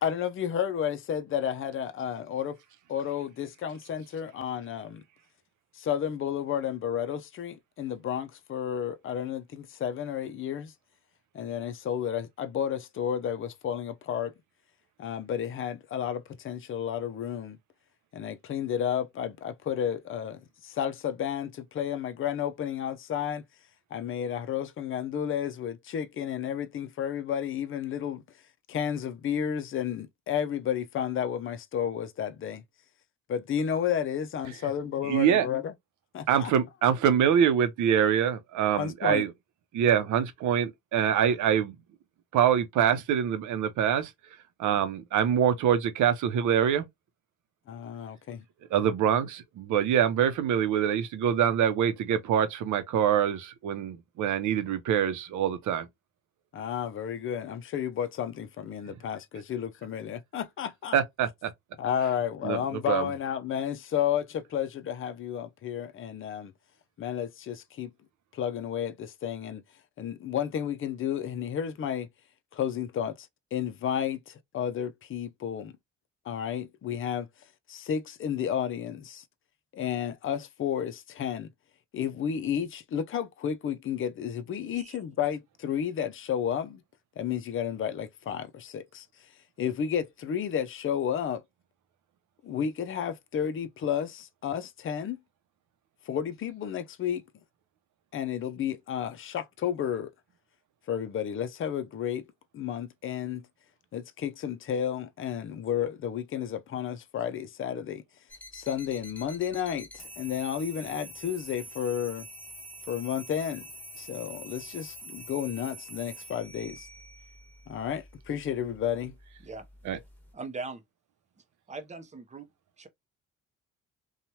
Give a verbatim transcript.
I don't know if you heard what I said that I had a, a auto auto discount center on um, Southern Boulevard and Barretto Street in the Bronx for I don't know, I think seven or eight years, and then I sold it. I, I bought a store that was falling apart, uh, but it had a lot of potential, a lot of room, and I cleaned it up. I I put a, a salsa band to play on my grand opening outside. I made arroz con gandules with chicken and everything for everybody, even little cans of beers, and everybody found out what my store was that day. But do you know where that is on Southern Boulevard and Yeah, Beretta? I'm from. I'm familiar with the area. Um, Hunts I Point. yeah, Hunts Point. Uh, I I probably passed it in the in the past. Um, I'm more towards the Castle Hill area Ah, okay. of the Bronx, but yeah, I'm very familiar with it. I used to go down that way to get parts for my cars when when I needed repairs all the time. Ah, very good. I'm sure you bought something from me in the past because you look familiar. All right. Well, no, I'm no bowing problem. out, man. It's such a pleasure to have you up here. And um, man, let's just keep plugging away at this thing. And and one thing we can do, and here's my closing thoughts: invite other people. All right. We have six in the audience, and us four is ten. If we each look how quick we can get this. If we each invite three that show up, that means you got to invite like five or six. If we get three that show up, we could have thirty plus us ten, forty people next week, and it'll be uh Shocktober for everybody. Let's have a great month end. Let's kick some tail, and we're the weekend is upon us. Friday, Saturday, Sunday, and Monday night, and then I'll even add Tuesday for for month end. So let's just go nuts the next five days. All right, appreciate everybody. Yeah, all right. I'm down. I've done some group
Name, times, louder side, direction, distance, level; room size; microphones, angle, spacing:
voice 1, 0.0-2.6 2.9-5.0 5.7-10.7 11.3-14.3 15.0-17.6 18.1-23.4 23.9-28.2 28.7-32.6 33.3-35.7 36.1-36.5 38.8-39.2 47.7-48.4 56.5-61.0 61.8-66.5 67.0-67.9 68.3-69.6 70.0-72.1 72.5-75.7 76.3-77.3 77.7-79.2 79.7-81.5 81.9-86.8 87.2-89.1 89.6-91.4 92.4-95.2 96.1-97.3 98.1-100.1 100.9-102.2 102.5-103.5 103.9-108.0 108.5-112.3 112.9-113.7 114.0-116.9 117.7-119.1, left 9 dB, 45° left, 0.5 m, -32 dB
voice 2, 35.0-35.5 36.3-39.3 39.7-41.8 42.3-44.1 44.6-46.9 48.7-55.9 60.9-61.5 62.4-63.1 119.8-120.0, right 9 dB, 75° right, 0.7 m, -25 dB
sound 1, 108.3-120.3, right 1 dB, 5° left, 1.4 m, -46 dB
voice 3, 120.3-120.8 121.7-122.5 122.8-122.9, right 3 dB, 25° right, 0.7 m, -40 dB
2.9 x 2.3 x 2.7 m
cardioid pair, 90°, 30 cm